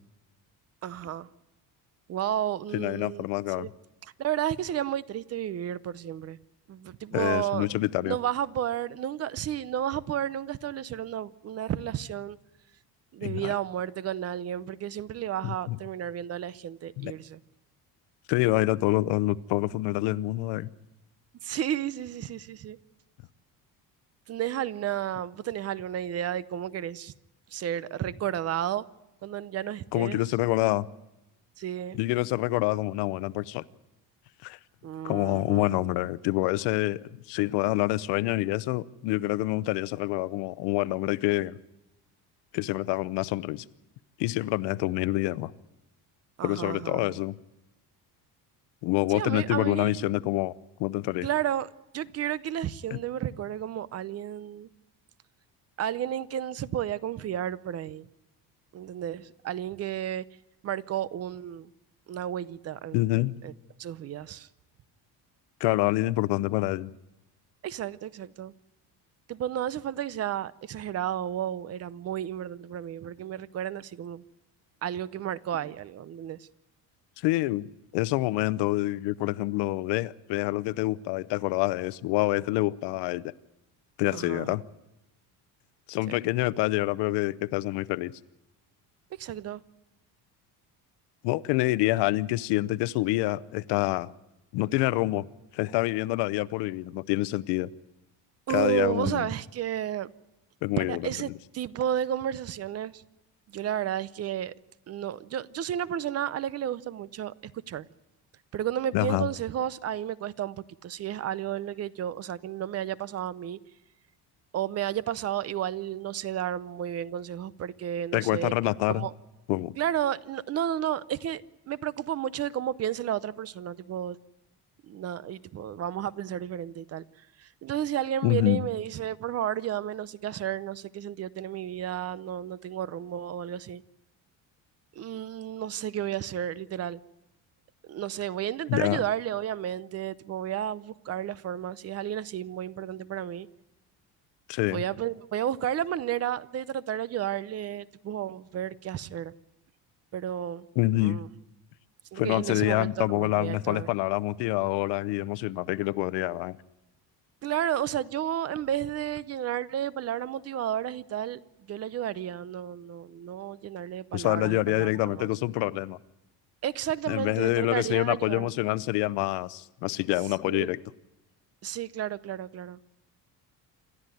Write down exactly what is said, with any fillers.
Ajá. Wow. sin la misma forma que ahora. Sí. La verdad es que sería muy triste vivir por siempre. V- Es muy Tipo, no solitario. vas a poder nunca, sí, no vas a poder nunca establecer una, una relación de Y vida nada, o muerte con alguien, porque siempre le vas a terminar viendo a la gente irse. te iba a ir a todos los, a los- todos los funerales del mundo. A ver. Sí, sí, sí, sí, sí, sí. ¿Tenés alguna, vos tenés alguna idea de cómo querés ser recordado cuando ya no ¿Cómo quiero ser estés? recordado? Sí. Yo quiero ser recordado como una buena persona, como un buen Ujú. hombre. Tipo, ese, si puedes hablar de sueños y eso, yo creo que me gustaría ser recordado como un buen hombre que, que siempre está con una sonrisa. Y siempre honesto, humilde y demás. Pero Ajá, sobre todo ajá. eso, vos, Sí, vos a mí, tenés a tipo alguna mí, visión de cómo, cómo te gustaría. claro, yo quiero que la gente me recuerde como alguien, alguien en quien se podía confiar por ahí, ¿entendés? Alguien que marcó un, una huellita en, Ujú. en sus vidas. Claro, alguien importante para él. Exacto, exacto. Tipo, no hace falta que sea exagerado, wow, era muy importante para mí, porque me recuerdan así como algo que marcó ahí, algo, ¿entendés? Sí, esos momentos, de que, por ejemplo, ves, ves algo que te gustaba y te acordabas de eso. Wow, a este le gustaba a ella. Y así, Ajá, ¿verdad? Son sí, pequeños detalles, ¿verdad? Pero que, que te hacen muy feliz. exacto. ¿Vos qué le dirías a alguien que siente que su vida está, no tiene rumbo, está viviendo la vida por vivir, no tiene sentido? Cada día es, Uh, vos sabés un- que es muy para duro, ese ¿entendés? tipo de conversaciones, yo la verdad es que no, yo, yo soy una persona a la que le gusta mucho escuchar, pero cuando me piden Ajá, consejos, ahí me cuesta un poquito. Si es algo en lo que yo, o sea, que no me haya pasado a mí, o me haya pasado, igual no sé dar muy bien consejos porque no te cuesta sé relatar. cómo... ¿Cómo? Claro, no, no, no, no, es que me preocupo mucho de cómo piense la otra persona, tipo, na- y tipo, vamos a pensar diferente y tal. Entonces, si alguien viene y me Ujú. dice, por favor, ayúdame, no sé qué hacer, no sé qué sentido tiene mi vida, no, no tengo rumbo o algo así, mm, no sé qué voy a hacer, literal. No sé, voy a intentar Ya, ayudarle, obviamente, tipo, voy a buscar la forma, si es alguien así muy importante para mí. sí. Voy a, pe- voy a buscar la manera de tratar de ayudarle, tipo, ver qué hacer. Pero mm, Ujú. siento que Pero en ese serían momento tampoco no las voy a mejores estar. palabras motivadoras y emocionantes que le podría dar. Claro, o sea, yo en vez de llenarle de palabras motivadoras y tal, yo le ayudaría, no, no, no llenarle de O sea, le palabras llevaría nada directamente con más. su problema. En vez Exactamente, de lo que sería trataría un de apoyo ayudarle. emocional, sería más así ya, un apoyo Sí, directo. sí, claro, claro, claro.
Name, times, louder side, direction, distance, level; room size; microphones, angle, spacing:
voice 1, 0.8-1.3 2.1-3.3 3.6-3.7 4.0-6.4 6.7-7.7 8.0-12.4 13.1-17.4 21.4-22.8 24.3-27.1 27.5-28.8 29.2-30.2 31.6-32.0 34.8-35.7 46.4-47.1 49.1-50.2 51.2-51.7 51.9-54.7 55.8-58.0 58.7-60.2 60.6-61.7 62.1-63.5 63.8-64.5 67.6-68.5 69.3-74.2 74.8-76.5 84.1-84.5 86.1-86.2 89.2-89.6 98.5-100.1 100.8-103.0 103.5-104.5 104.9-107.9 108.5-113.6 114.5-118.5 118.9-119.1 119.8-124.2 124.9-133.8 134.9-137.0 137.8-143.5 144.7-149.3 150.1-150.7 151.0-151.3 152.1-153.9 157.4-161.4 161.7-165.3 166.6-168.5 170.4-170.7 171.6-172.8, right 11 dB, 40° right, 0.7 m, -32 dB
voice 2, 2.7-3.7 7.1-8.2 13.2-13.5 15.4-15.8 17.0-17.1 18.3-20.7 29.9-30.9 31.9-33.6 34.4-34.6 35.0-37.0 37.3-41.6 42.5-43.6 44.2-45.5 46.4-47.3 48.8-50.5 50.8-51.3 52.9-53.0 62.9-63.4 65.6-66.9 77.2-83.3 84.0-84.6 85.9-88.1 91.2-94.1 94.5-95.3 95.5-97.7 98.5-99.3 100.6-101.0 108.9-109.3 118.1-119.1 119.5-119.7 128.2-128.7 138.7-139.0 144.5-144.8 150.8-151.2 152.2-156.5 164.1-166.0 167.1-170.8, left 18 dB, 85° left, 0.9 m, -27 dB
28.0 x 13.0 x 9.2 m
cardioid pair, 155°, 40 cm